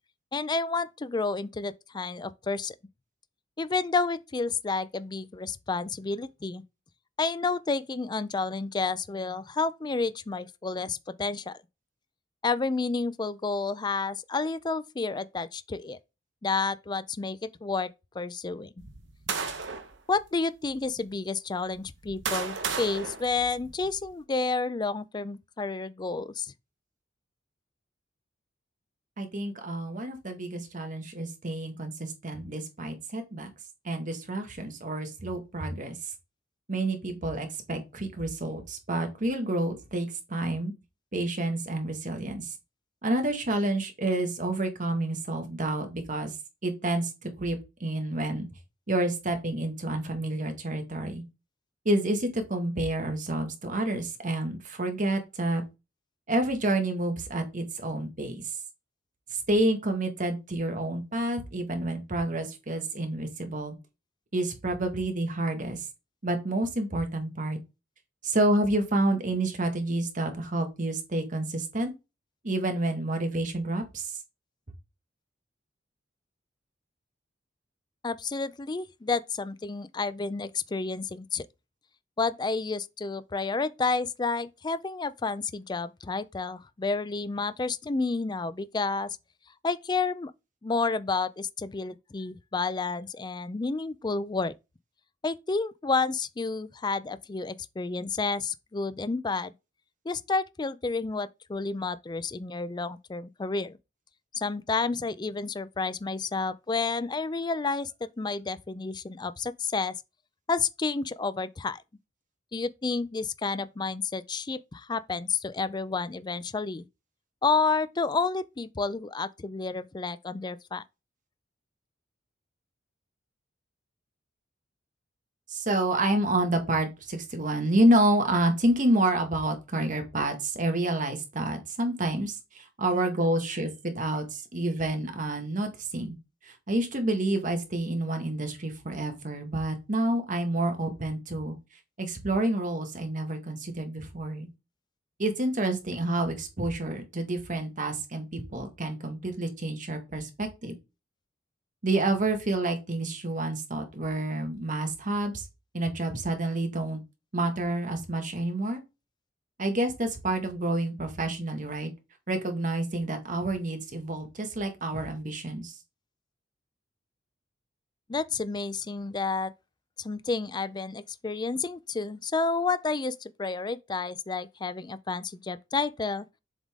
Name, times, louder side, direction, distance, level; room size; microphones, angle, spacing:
voice 1, 0.3-2.7 3.6-6.6 7.2-11.6 12.4-16.0 16.4-18.7 20.1-26.5 78.0-81.5 82.2-89.2 89.6-90.3 90.6-94.5 95.2-99.5 100.1-103.8 104.3-109.9 110.5-111.8 112.5-116.9 117.4-120.8 168.1-169.5 170.0-176.3, left 4 dB, 25° left, 0.4 m, -30 dB
sound 1, 18.8-19.9 20.7-20.8 21.7-24.1, right 5 dB, 75° right, 1.1 m, -34 dB
voice 2, 29.2-33.5 33.8-36.0 36.7-40.7 41.1-42.5 43.0-46.4 46.6-48.5 48.9-51.2 51.8-55.6 56.3-58.5 59.3-63.8 64.3-65.9 66.2-67.6 68.2-71.9 72.4-74.2 125.5-136.1 136.4-141.5 142.0-144.5 145.2-150.7 151.8-155.4 155.7-157.0 157.3-158.8 159.6-161.9 162.3-165.8, right 1 dB, 45° right, 1.4 m, -29 dB
7.2 x 3.6 x 3.6 m
head